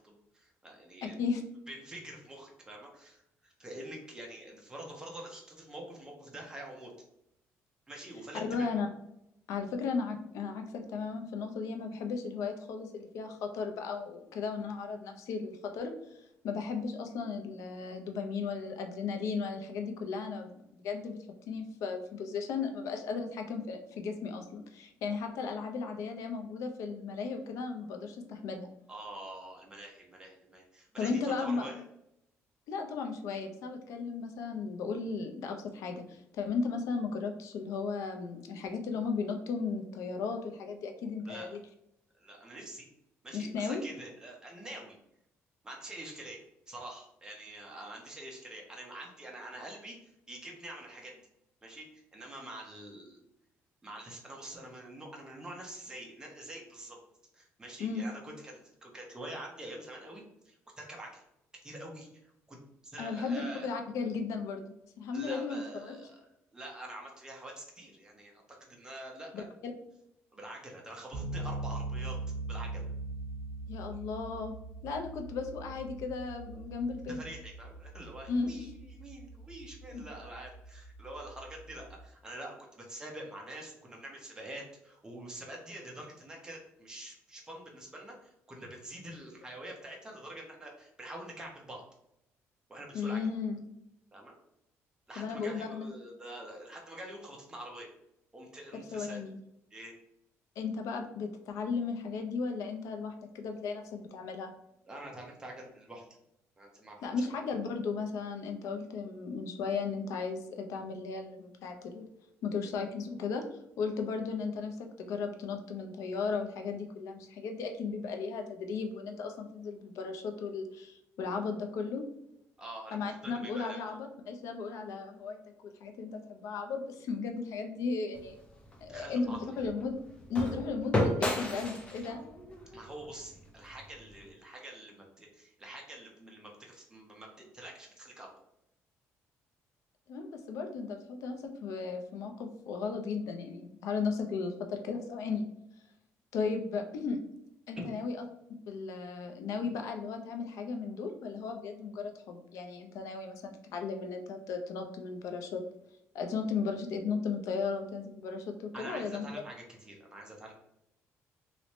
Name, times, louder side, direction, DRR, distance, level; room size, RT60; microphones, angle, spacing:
voice 1, 0.0-1.1 1.7-6.9 7.9-8.8 28.9-31.9 41.3-41.5 42.2-42.9 43.2-45.0 45.6-46.4 46.7-51.2 51.6-53.2 53.8-57.0 57.3-61.1 61.6-62.6 62.8-63.7 65.1-66.2 66.5-69.5 70.3-72.2 72.5-72.9 77.1-91.8 92.7-93.2 94.1-94.3 95.1-97.9 98.3-99.2 99.7-99.9 104.9-106.0 106.6-107.1 122.6-123.9 128.9-129.6 132.7-138.3 147.8-147.9 158.7-160.5, right 1 dB, 15° right, -1 dB, 0.9 m, -46 dB
voice 2, 1.0-1.4 8.3-8.9 9.5-16.2 16.4-21.2 21.5-28.7 31.0-31.7 32.7-41.6 43.3-43.8 57.8-58.0 63.0-64.6 65.0-65.9 69.3-69.7 73.7-74.5 74.8-77.2 78.3-78.6 79.9-80.0 92.9-93.6 95.2-95.9 98.9-99.4 100.6-104.5 107.0-112.1 112.4-113.5 113.8-122.1 122.9-128.3 128.8-129.9 130.3-132.2 140.1-145.4 146.3-147.2 147.7-148.2 148.7-155.6 156.1-159.2, left 5 dB, 75° left, 5 dB, 0.6 m, -35 dB
sound 1, 71.1-82.0, right 2 dB, 55° right, 0.9 m, -42 dB
sound 2, 128.1-134.3, left 1 dB, 20° left, 0.6 m, -35 dB
3.0 x 2.7 x 3.1 m, 0.80 s
cardioid pair, 130°, 5 cm